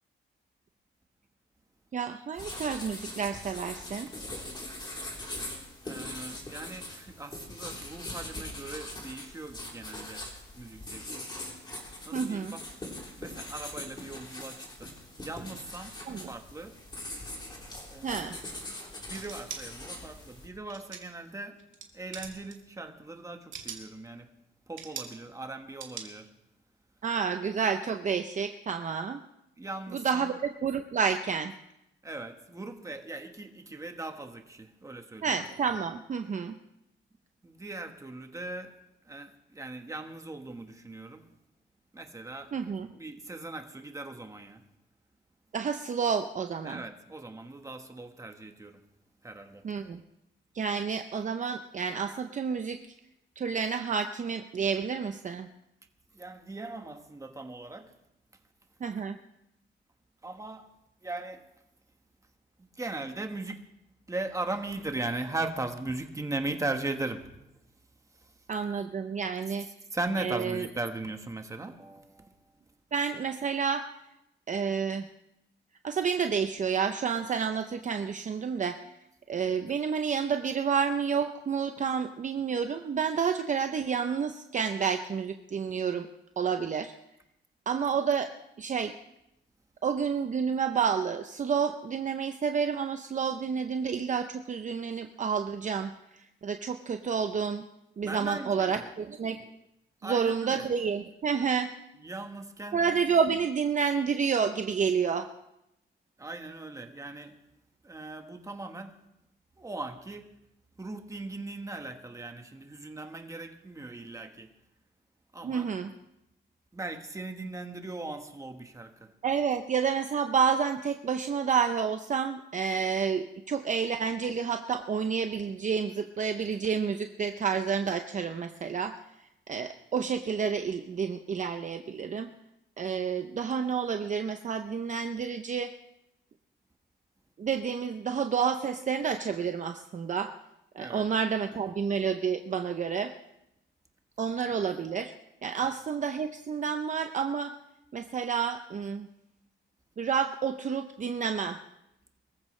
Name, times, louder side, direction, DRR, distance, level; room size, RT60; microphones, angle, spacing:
voice 1, 1.9-4.1 12.1-12.5 16.1-16.3 18.0-18.4 27.0-29.2 29.9-30.3 30.6-31.5 35.2-36.6 42.5-42.9 45.5-46.8 49.6-50.0 50.5-52.8 53.4-55.5 58.8-59.2 68.5-69.7 70.2-70.7 72.9-73.9 74.5-75.1 75.8-78.8 79.3-86.1 86.4-86.9 87.7-88.3 88.6-88.9 89.8-97.7 98.0-99.5 100.0-101.7 102.7-105.3 115.4-115.9 119.2-128.9 129.5-132.3 132.8-135.7 137.4-140.3 140.7-143.1 144.2-145.1 145.4-147.5 147.9-149.1 150.0-151.6, right 6 dB, 40° right, 7 dB, 0.6 m, -29 dB
sound 1, 2.4-20.5, left 1 dB, 25° left, 3.6 m, -42 dB
voice 2, 5.8-10.3 10.5-11.3 12.0-12.6 13.2-16.0 16.2-16.8 17.9-18.3 19.1-21.6 21.9-24.3 24.7-26.3 29.6-30.3 32.0-35.4 37.4-38.8 39.0-41.3 41.9-42.5 42.9-44.6 46.6-48.8 49.2-49.6 56.1-57.9 60.2-60.7 61.0-61.5 62.7-63.6 64.1-67.5 68.1-68.5 69.9-72.4 98.0-98.9 100.0-100.7 102.0-102.8 106.2-107.4 107.8-109.0 109.6-110.3 110.8-114.5 115.3-115.7 116.7-119.1 140.8-141.1, right 2 dB, 15° right, 6 dB, 1.3 m, -39 dB
sound 2, 19.2-19.6 20.7-21.2 21.6-21.9 22.1-22.6 23.3-23.9 24.8-25.2 25.8-26.1, right 7 dB, 85° right, 2.1 m, -40 dB
23.5 x 14.5 x 3.2 m, 0.85 s
cardioid pair, 130°, 19 cm